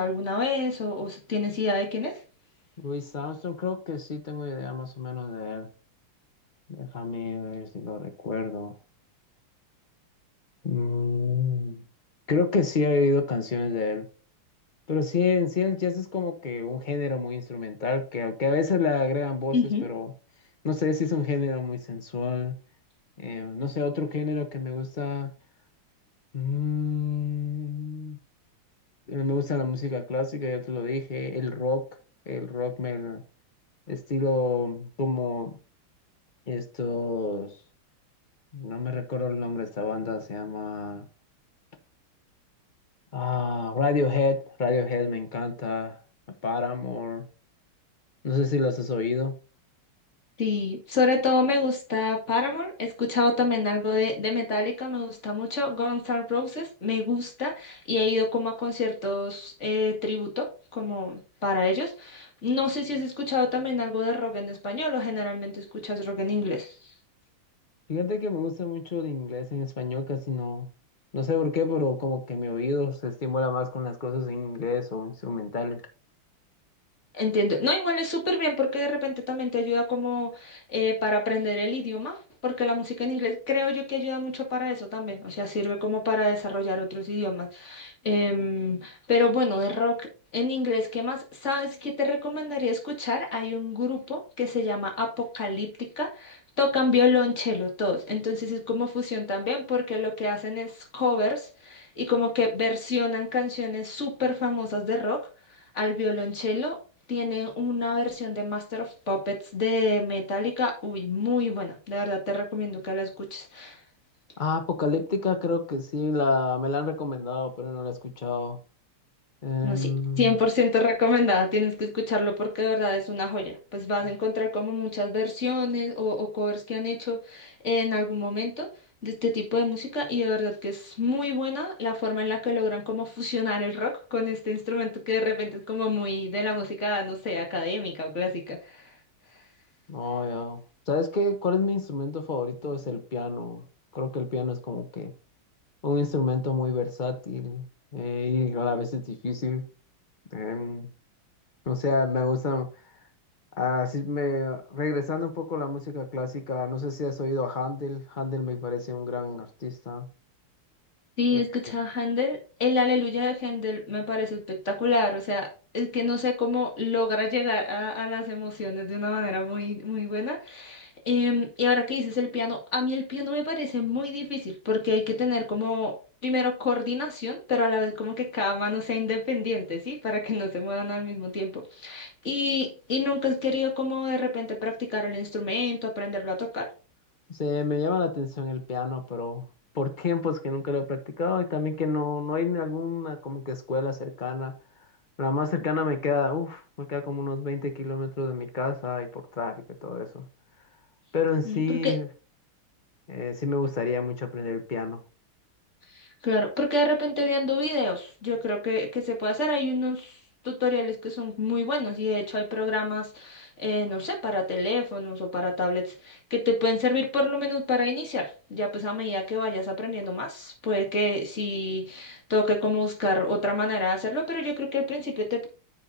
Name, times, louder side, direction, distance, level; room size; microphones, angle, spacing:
voice 1, 0.0-2.2 19.5-19.9 50.4-66.9 77.1-105.3 105.7-106.8 107.1-113.8 119.6-119.9 120.2-128.7 129.0-138.9 161.2-186.7 201.4-202.0 205.9-210.2 210.4-225.5, left 3 dB, 35° left, 2.3 m, -27 dB
voice 2, 2.8-5.7 6.7-8.7 10.6-11.8 12.3-14.1 14.9-19.6 19.8-20.1 20.6-22.6 23.2-25.3 26.3-28.2 29.1-31.8 32.3-33.2 33.9-35.5 36.5-37.6 38.5-41.0 43.1-46.0 46.4-47.2 48.2-49.3 67.9-70.7 71.1-75.8 114.4-118.6 119.4-120.3 139.9-140.6 140.9-143.6 143.9-145.1 145.8-147.6 147.9-149.7 150.3-150.9 151.7-152.7 153.6-160.1 161.3-161.4 187.3-189.4 189.7-194.5 195.2-200.3 201.1-202.1 203.1-205.0, left 4 dB, 75° left, 0.4 m, -28 dB
9.9 x 7.2 x 2.7 m
omnidirectional pair, 2.4 m